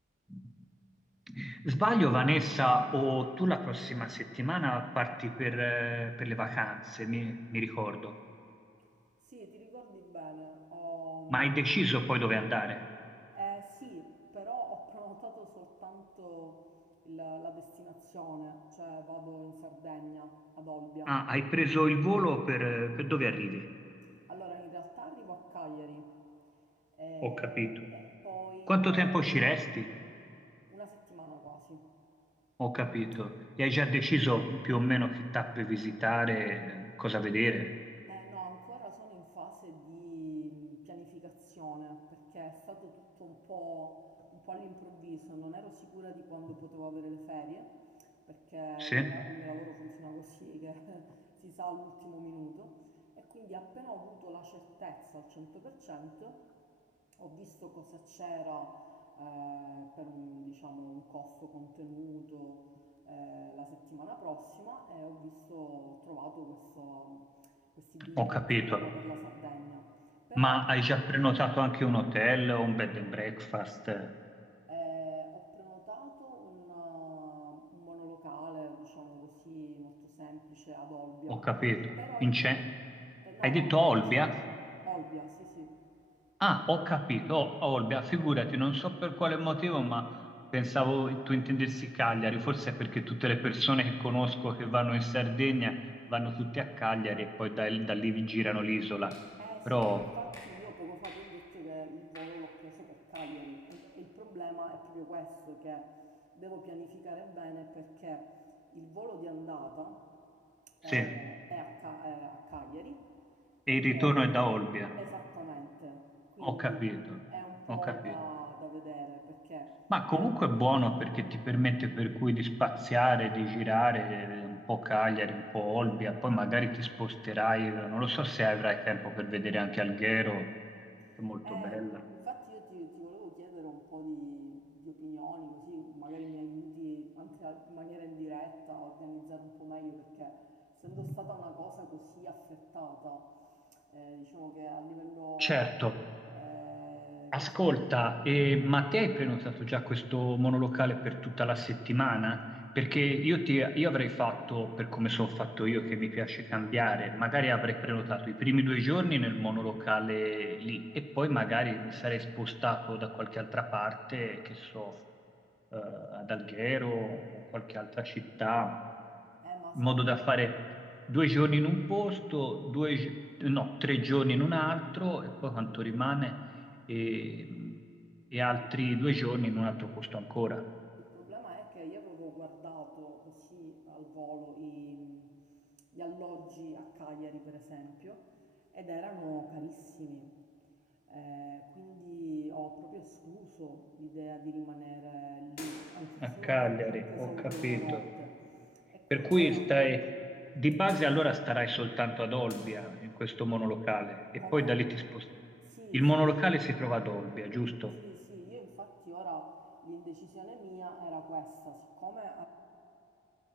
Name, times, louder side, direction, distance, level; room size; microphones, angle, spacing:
voice 1, 1.3-8.1 11.3-12.8 21.1-23.7 27.2-27.8 28.7-29.9 32.6-37.7 48.8-49.1 68.0-68.9 70.4-74.1 81.3-82.6 83.4-84.4 86.4-90.1 90.5-95.8 96.1-99.2 99.7-100.1 110.9-111.2 113.7-115.0 116.4-117.2 117.7-117.8 118.0-118.1 119.9-130.5 131.2-132.0 140.9-141.1 145.4-145.9 147.3-152.4 152.8-164.9 165.7-168.8 169.8-170.6 171.1-176.3 176.9-177.8 178.3-180.6 196.2-198.0 199.1-200.0 200.5-205.2 205.9-207.9, equal, ahead, 0.6 m, -30 dB
voice 2, 9.3-11.5 13.3-16.6 17.0-21.2 24.3-26.1 27.0-29.1 30.7-31.9 38.1-47.7 48.3-51.2 51.4-52.8 53.2-56.4 57.2-58.9 59.2-62.7 63.0-67.2 67.8-69.9 70.3-70.6 74.7-81.5 82.0-82.6 83.2-84.5 84.9-85.8 99.4-106.0 106.3-108.4 108.7-110.0 110.8-113.1 113.7-114.2 115.0-116.1 116.4-116.8 117.3-119.8 120.1-120.3 131.4-140.4 140.8-143.3 143.9-145.7 146.3-147.8 169.4-170.2 178.4-178.7 181.0-185.3 185.9-188.3 188.7-190.3 191.1-198.4 198.9-199.6 204.4-204.8 205.7-206.3 208.0-212.5, right 3 dB, 40° right, 0.8 m, -44 dB
sound 1, 99.1-99.2 99.8-99.9 100.3-100.4 101.0-101.2 102.1-102.2 103.1-103.3 103.6-103.8, left 2 dB, 20° left, 2.9 m, -51 dB
sound 2, 195.6-196.0 197.5-197.8 199.3-199.5 200.9-201.2 202.5-202.6, left 2 dB, 50° left, 2.6 m, -48 dB
15.0 x 11.5 x 7.3 m
head